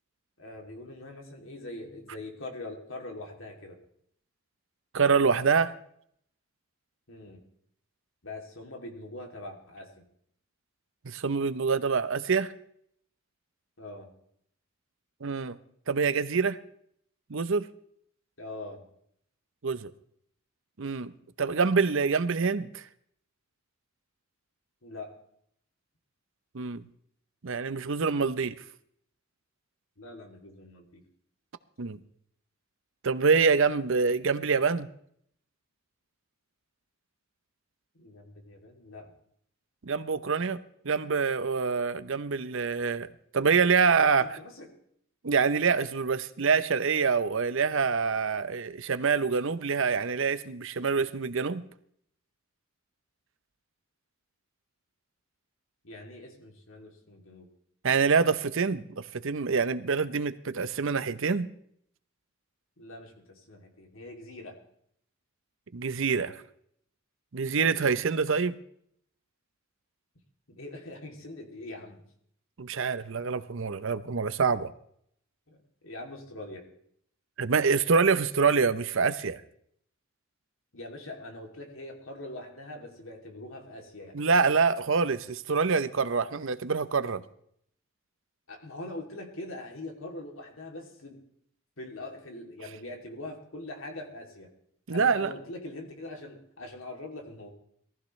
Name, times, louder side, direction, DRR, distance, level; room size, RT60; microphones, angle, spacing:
voice 1, 0.4-3.8 7.1-7.4 8.2-10.0 13.8-14.1 18.4-18.8 24.8-25.1 30.0-31.0 37.9-39.1 44.2-44.7 55.8-57.5 62.8-64.6 70.5-72.0 75.5-76.6 80.7-84.1 88.5-91.2 91.8-94.5 94.9-97.5, left 2 dB, 70° left, 2 dB, 2.9 m, -43 dB
voice 2, 4.9-5.7 11.0-12.5 15.2-15.6 15.9-16.6 17.3-17.7 19.6-19.9 20.8-22.9 26.5-26.8 27.4-28.5 31.8-32.0 33.0-34.9 39.8-43.1 43.3-44.4 45.2-51.6 57.8-61.5 65.7-66.4 67.3-68.6 72.6-74.7 77.4-79.4 84.1-87.2 94.9-95.3, right 5 dB, 65° right, 13 dB, 0.7 m, -26 dB
22.0 x 15.0 x 3.2 m, 0.69 s
head